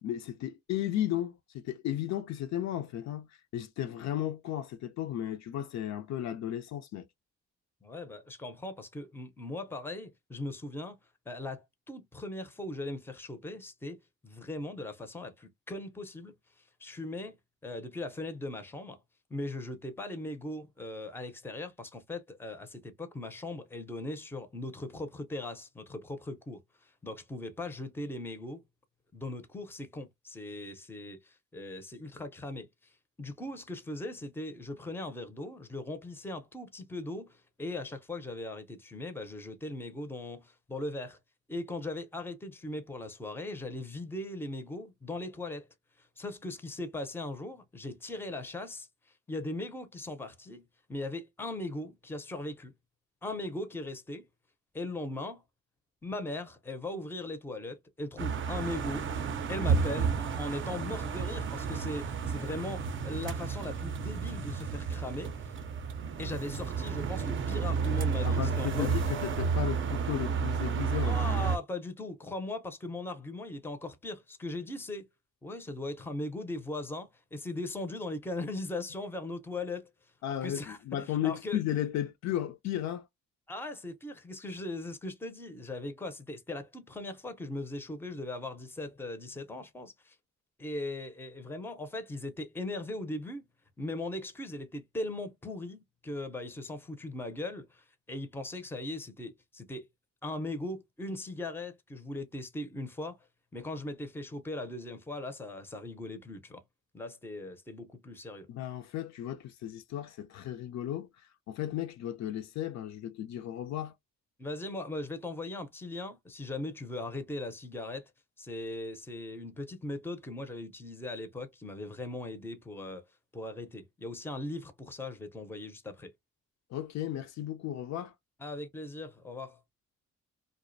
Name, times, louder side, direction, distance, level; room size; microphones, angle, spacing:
voice 1, 0.0-7.1 68.2-71.5 80.2-83.1 108.5-113.9 126.7-128.1, left 11 dB, 65° left, 0.4 m, -35 dB
voice 2, 7.8-11.0 11.3-14.0 14.2-16.4 16.8-17.4 17.6-19.0 19.3-28.6 29.1-32.9 33.2-41.2 41.5-45.7 46.0-48.9 49.3-52.7 53.2-54.3 54.7-55.4 56.0-59.1 59.5-65.5 66.2-68.9 71.0-75.1 75.4-79.9 80.4-81.6 83.5-90.2 90.6-93.4 93.8-99.9 100.2-103.2 103.5-106.6 106.9-108.5 114.4-118.1 118.4-123.0 123.3-126.1 128.4-129.6, left 2 dB, 10° left, 0.5 m, -39 dB
sound 1, 58.2-71.6, right 5 dB, 40° right, 0.5 m, -31 dB
2.4 x 2.0 x 2.5 m
cardioid pair, 90°, 30 cm